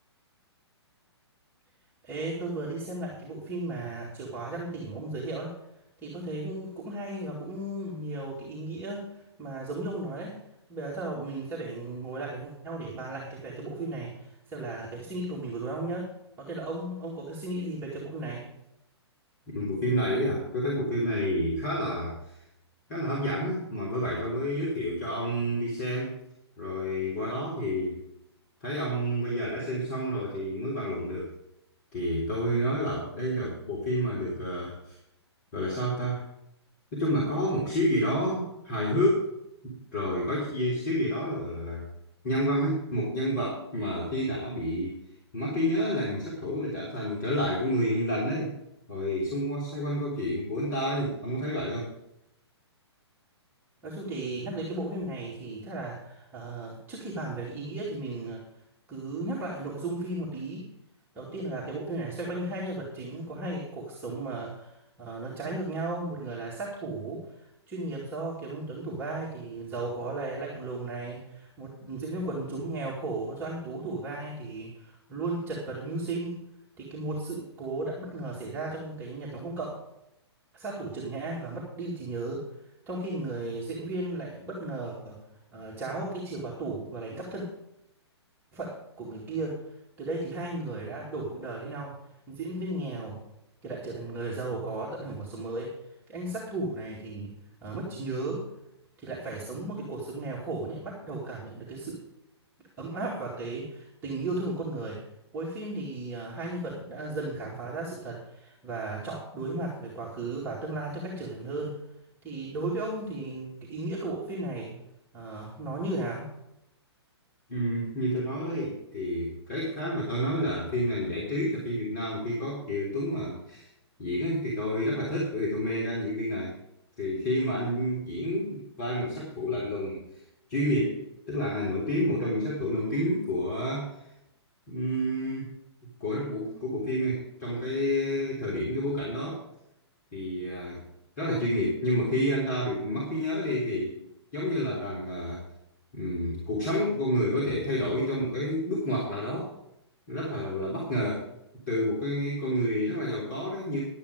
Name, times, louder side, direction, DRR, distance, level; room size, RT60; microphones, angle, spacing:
voice 1, 2.0-5.5 6.0-10.4 10.7-16.1 16.4-18.5 53.8-58.4 58.9-60.7 61.1-76.4 76.8-79.8 80.5-82.4 82.9-85.2 85.5-87.5 88.5-89.6 90.0-91.9 92.3-93.2 93.6-95.7 96.1-97.3 97.6-98.5 99.0-102.0 102.8-105.0 105.3-111.8 112.2-114.7 115.1-116.3, right 2 dB, 15° right, -6 dB, 2.4 m, -35 dB
voice 2, 19.5-22.2 22.9-26.2 26.6-28.0 28.6-31.3 31.9-35.0 35.5-36.2 36.9-39.3 39.6-41.8 42.2-45.0 45.3-48.5 48.9-51.9 117.5-123.7 124.0-126.5 127.0-130.1 130.5-131.0 131.3-133.9 134.7-135.6 136.0-139.4 140.1-140.9 141.2-144.0 144.3-145.4 145.9-149.5 150.1-151.2 151.7-153.8, equal, 40° left, -5 dB, 3.5 m, -29 dB
11.5 x 8.9 x 5.1 m, 0.83 s
figure-of-eight pair, 120°, 14 cm